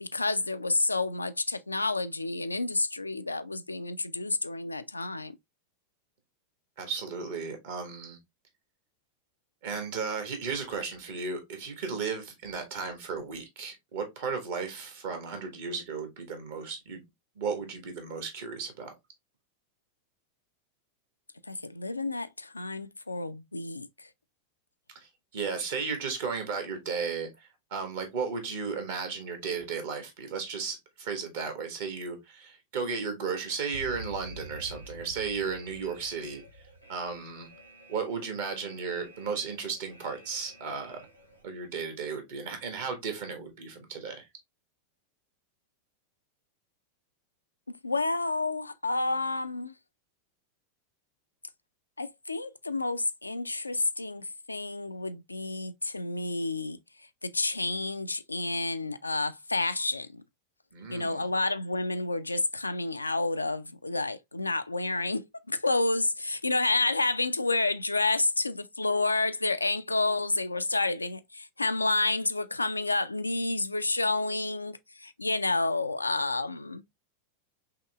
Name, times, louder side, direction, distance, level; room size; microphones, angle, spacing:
voice 1, 0.0-5.4 21.5-24.1 47.8-49.7 52.0-56.8 57.2-60.2 60.9-76.8, left 2 dB, 80° left, 0.3 m, -30 dB
voice 2, 6.8-8.2 9.6-17.0 17.4-18.9 25.3-27.3 27.7-36.4 36.9-37.5 37.9-41.0 41.4-44.2 60.7-61.3, right 5 dB, 55° right, 1.3 m, -34 dB
Alarm, 33.7-41.4, equal, 85° right, 0.8 m, -48 dB
5.6 x 2.9 x 2.2 m
figure-of-eight pair, 90°, 0 cm